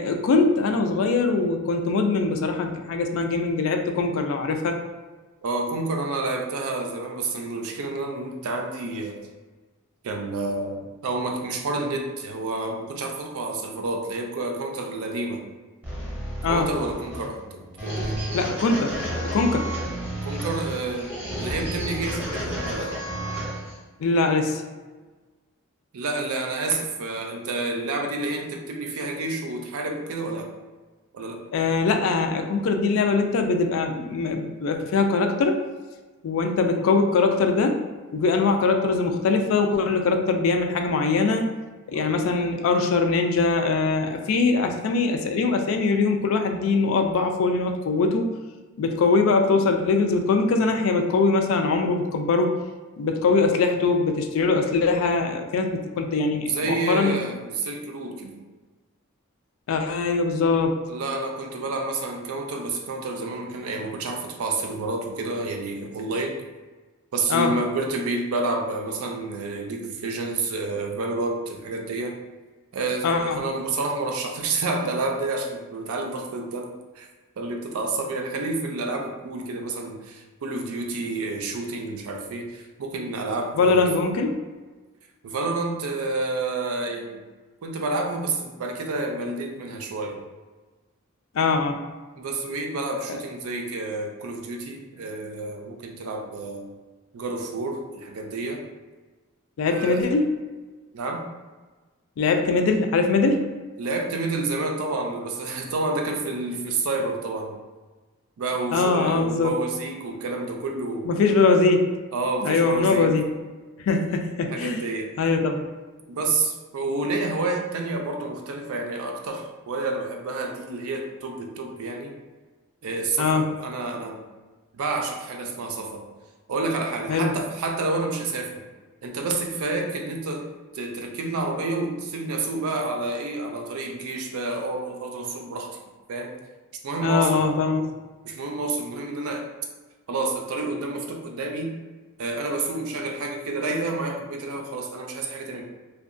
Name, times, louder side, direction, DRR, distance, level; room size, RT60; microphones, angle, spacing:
voice 1, 0.0-4.8 16.4-16.7 18.3-18.9 19.2-19.7 24.0-24.6 31.5-35.6 36.2-37.8 38.1-41.5 41.9-48.3 48.8-52.5 53.0-57.2 59.7-60.8 67.3-67.6 73.0-73.4 83.6-84.4 91.3-91.8 93.1-93.2 99.6-100.3 102.2-103.4 108.7-109.5 111.1-111.9 112.4-113.2 113.9-114.8 115.2-115.6 123.2-123.5 127.1-127.4 137.0-137.9, left 4 dB, 65° left, 5 dB, 0.3 m, -22 dB
voice 2, 5.4-9.2 10.0-15.4 16.5-18.2 20.2-23.0 25.9-30.5 31.1-31.4 41.9-42.1 56.5-58.4 60.9-66.4 67.1-72.1 72.7-77.1 77.4-83.9 85.2-87.3 87.6-90.2 92.2-96.7 97.1-98.6 99.7-100.0 100.9-101.2 103.8-107.6 108.4-111.1 112.1-113.1 114.5-115.1 116.1-122.2 122.8-124.3 124.7-126.1 126.5-128.7 129.0-130.4 130.7-135.7 136.1-136.4 136.8-137.4 138.2-139.5 140.1-141.8 142.2-145.6, right 3 dB, 85° right, 3 dB, 0.4 m, -29 dB
sound 1, 15.8-23.8, right 1 dB, 10° right, 0.7 m, -31 dB
2.7 x 2.2 x 2.5 m, 1.3 s
head